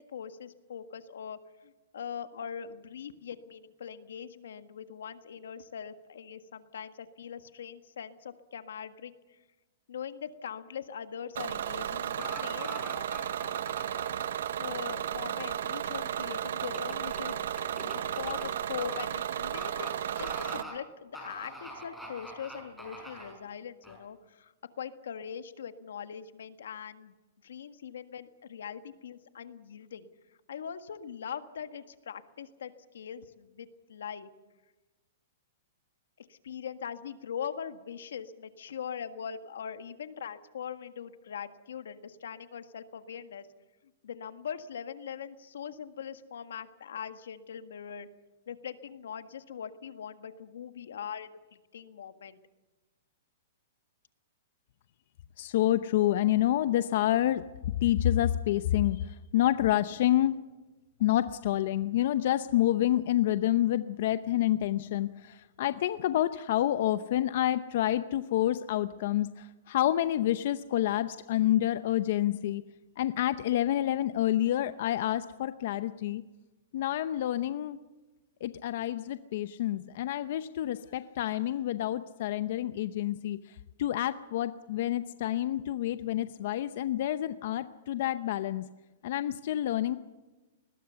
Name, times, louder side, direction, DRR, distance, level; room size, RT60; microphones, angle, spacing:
voice 1, 0.0-9.4 9.9-12.2 12.4-12.8 14.6-17.4 17.7-19.9 20.2-27.1 27.4-34.3 36.2-43.5 44.0-48.1 48.5-52.4, left 8 dB, 85° left, 10 dB, 1.6 m, -41 dB
Bus / Engine, 11.4-20.6, right 10 dB, 70° right, 0.8 m, -34 dB
sound 1, 12.2-14.2 16.6-19.0 19.5-19.9 20.2-20.7 21.1-23.3 23.8-24.0, equal, ahead, 5.1 m, -44 dB
voice 2, 55.4-57.4 57.8-60.4 61.0-72.6 73.0-76.2 76.7-77.8 78.4-88.6 89.0-90.0, left 13 dB, 55° left, 12 dB, 0.7 m, -28 dB
22.0 x 20.0 x 7.0 m, 1.2 s
hypercardioid pair, 160°, 0 cm